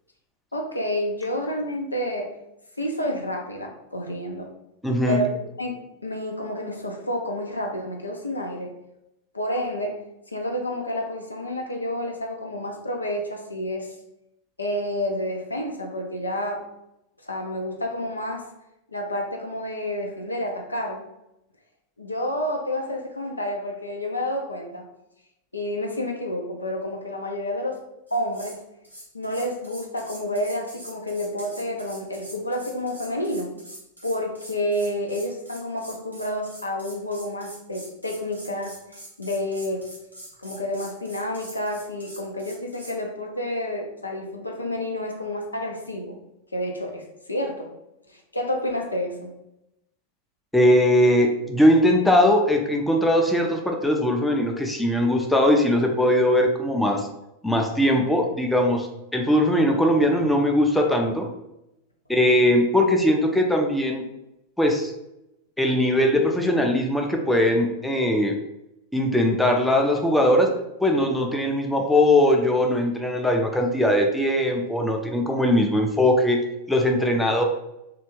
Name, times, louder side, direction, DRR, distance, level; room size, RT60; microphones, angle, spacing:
voice 1, 0.5-2.3 2.8-4.5 5.1-5.3 5.6-8.7 9.3-10.0 10.3-14.0 14.6-16.6 17.2-18.4 18.9-21.0 22.0-24.9 25.5-27.8 28.1-28.6 29.1-33.5 34.0-38.8 39.2-39.9 40.4-46.2 46.5-47.7 48.1-49.3, equal, 80° left, 2 dB, 0.5 m, -29 dB
voice 2, 4.8-5.2 50.5-57.1 57.4-58.9 59.1-61.3 62.1-64.0 64.6-64.9 65.6-68.3 68.9-77.4, left 1 dB, 5° left, 2 dB, 0.5 m, -20 dB
sound 1, 28.1-28.6 28.8-43.0, right 1 dB, 90° right, 0.9 m, -44 dB
3.3 x 2.4 x 3.1 m, 0.87 s
figure-of-eight pair, 90°, 0 cm